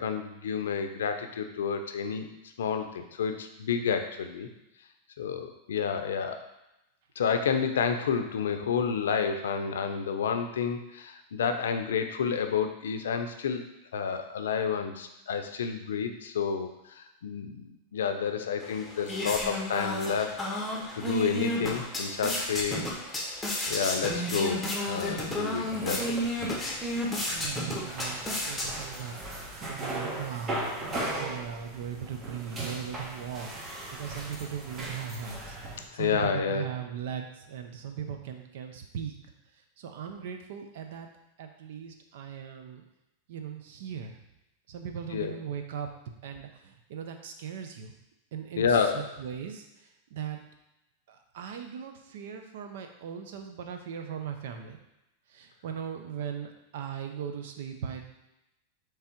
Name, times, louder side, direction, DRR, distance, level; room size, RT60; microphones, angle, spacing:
voice 1, 0.0-2.3 2.6-4.5 5.2-6.4 7.2-13.6 13.9-20.4 20.9-22.9 23.7-26.1 35.9-36.7 45.1-45.3 48.6-49.1, left 6 dB, 90° left, 7 dB, 0.5 m, -30 dB
sound 1, 18.6-29.1, left 1 dB, 5° left, 1.0 m, -32 dB
sound 2, 25.6-35.9, right 1 dB, 25° right, 1.0 m, -38 dB
voice 2, 27.3-28.2 28.5-29.2 29.7-30.8 31.2-39.1 39.8-41.1 41.4-42.8 43.3-44.2 44.7-47.9 48.3-50.4 51.1-54.8 55.3-58.0, right 8 dB, 70° right, 5 dB, 0.6 m, -38 dB
3.4 x 3.4 x 4.4 m, 0.92 s
hypercardioid pair, 125°, 0 cm